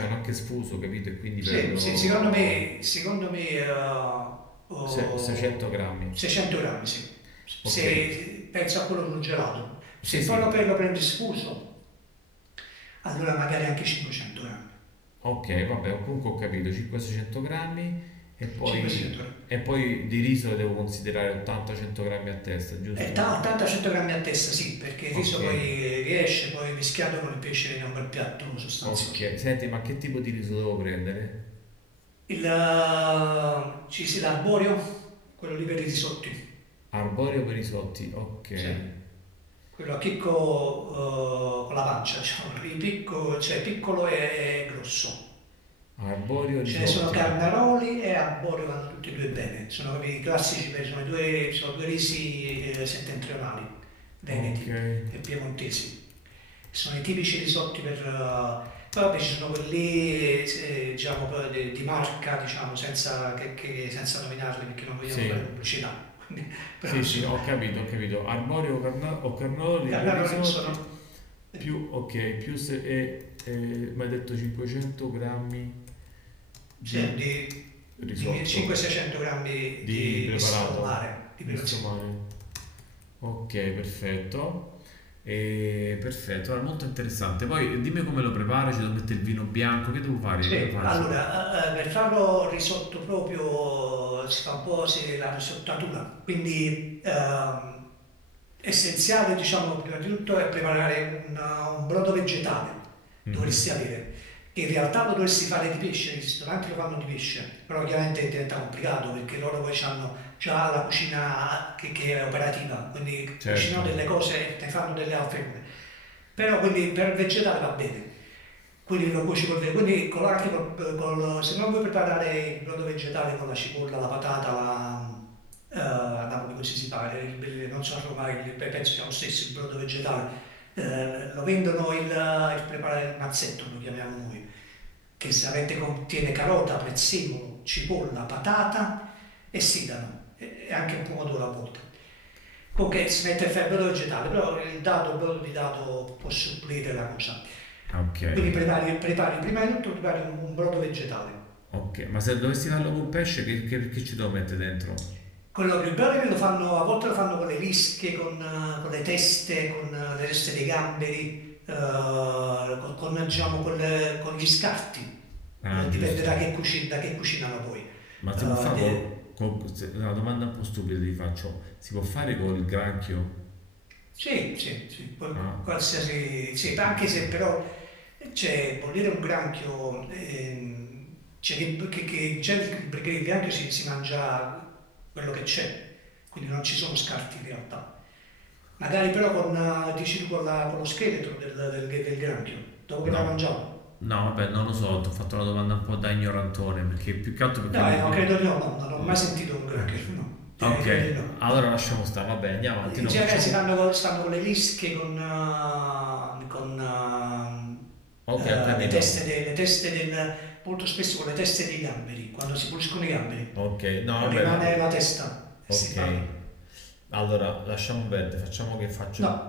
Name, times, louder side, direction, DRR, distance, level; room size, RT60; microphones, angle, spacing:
voice 1, 0.0-2.6 4.9-6.1 7.6-8.0 10.0-10.4 15.2-19.1 19.5-23.2 25.1-25.6 28.8-31.3 36.9-38.9 46.0-47.3 49.3-49.4 54.3-55.1 65.0-65.7 66.9-70.8 71.1-71.2 71.6-73.1 73.4-75.7 76.8-77.1 78.0-78.7 79.8-80.9 81.4-82.2 83.2-84.6 84.8-91.1 103.3-103.6 113.4-113.9 142.7-142.8 147.9-148.5 151.7-155.1 163.3-163.4 165.6-166.3 168.2-169.0 169.4-173.3 175.3-175.6 193.0-193.3 194.0-198.2 199.0-199.1 199.7-199.9 200.6-203.5 208.3-209.1 212.4-212.5 213.6-214.8 215.7-216.2 216.7-219.3, left 3 dB, 60° left, 5 dB, 0.3 m, -29 dB
voice 2, 1.4-4.3 4.7-5.6 6.2-7.0 7.5-11.6 12.6-14.6 18.8-19.2 23.0-29.3 32.3-35.0 35.4-36.4 38.6-38.8 39.8-45.1 46.7-53.7 54.2-54.7 55.3-55.9 56.3-65.9 66.3-67.5 69.9-70.7 71.5-71.6 76.8-77.5 78.0-81.1 81.4-81.8 90.5-96.7 97.0-97.8 98.6-102.7 103.3-118.6 118.9-125.2 125.7-134.8 135.2-140.1 140.4-141.6 142.0-147.9 148.3-151.3 155.5-161.3 161.7-165.1 165.7-169.0 174.2-175.3 175.6-181.1 181.4-184.6 185.1-185.7 186.3-187.8 188.2-188.3 188.8-192.6 192.9-193.5 197.7-200.2 200.6-201.2 202.8-207.8 208.4-213.5 214.2-215.3 215.7-216.3 219.2-219.3, right 1 dB, 50° right, -1 dB, 0.6 m, -28 dB
2.9 x 2.6 x 2.2 m, 0.95 s
head